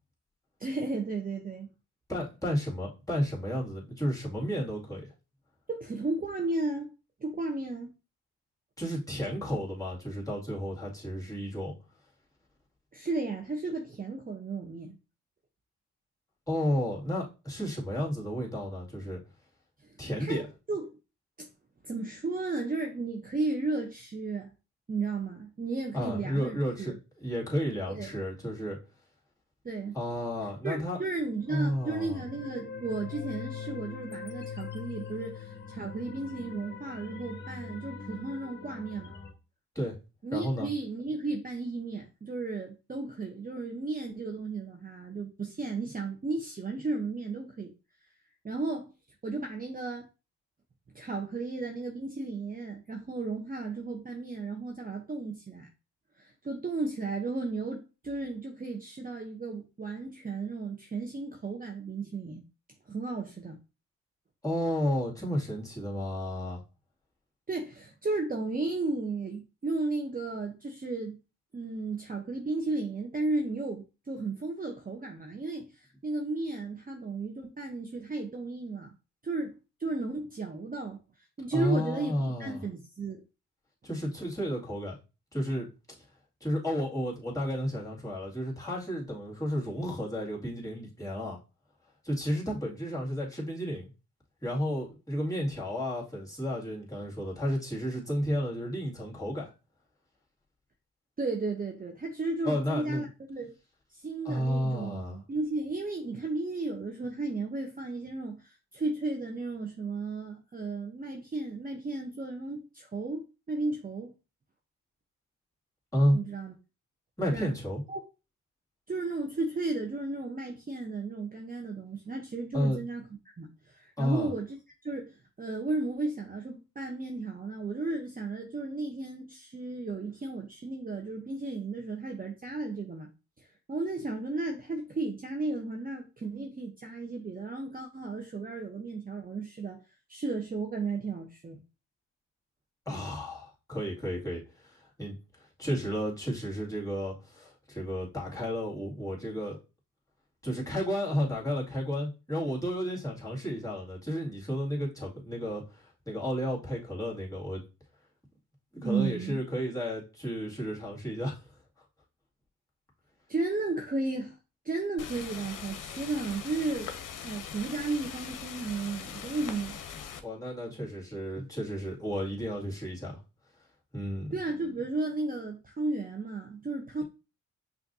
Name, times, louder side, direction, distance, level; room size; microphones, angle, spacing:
voice 1, 0.6-1.7 5.7-6.9 7.2-7.9 12.9-14.9 19.8-19.9 20.2-20.4 20.7-20.8 21.4-21.5 21.8-24.5 24.9-27.0 28.0-28.1 29.6-30.0 30.6-39.1 40.2-47.7 48.4-48.9 49.2-50.1 50.9-55.7 56.2-62.4 62.9-63.6 67.5-71.2 71.5-78.9 79.2-81.0 81.4-83.2 101.2-103.5 103.9-114.1 116.1-116.5 117.3-117.5 117.9-118.0 118.9-133.1 133.4-139.8 140.1-141.6 158.8-159.4 163.3-164.4 164.6-166.9 167.2-170.0 174.3-177.0, right 3 dB, 25° right, 0.8 m, -34 dB
voice 2, 2.1-5.1 8.8-11.7 16.5-19.2 20.0-20.5 25.9-26.9 27.2-28.8 29.9-31.0 31.5-32.2 39.8-40.0 40.3-40.7 64.4-66.6 81.5-82.6 83.8-84.9 85.3-85.7 86.4-91.4 92.0-93.9 94.4-99.5 102.4-103.1 104.2-105.2 115.9-116.2 117.2-117.8 122.5-122.8 124.0-124.3 142.9-149.6 150.4-157.6 158.7-161.4 170.2-173.2 173.9-174.4, equal, 10° left, 2.2 m, -32 dB
sound 1, 31.4-39.3, left 6 dB, 30° left, 1.1 m, -42 dB
sound 2, 165.0-170.2, left 7 dB, 65° left, 0.7 m, -41 dB
5.8 x 2.6 x 2.6 m
supercardioid pair, 55°, 33 cm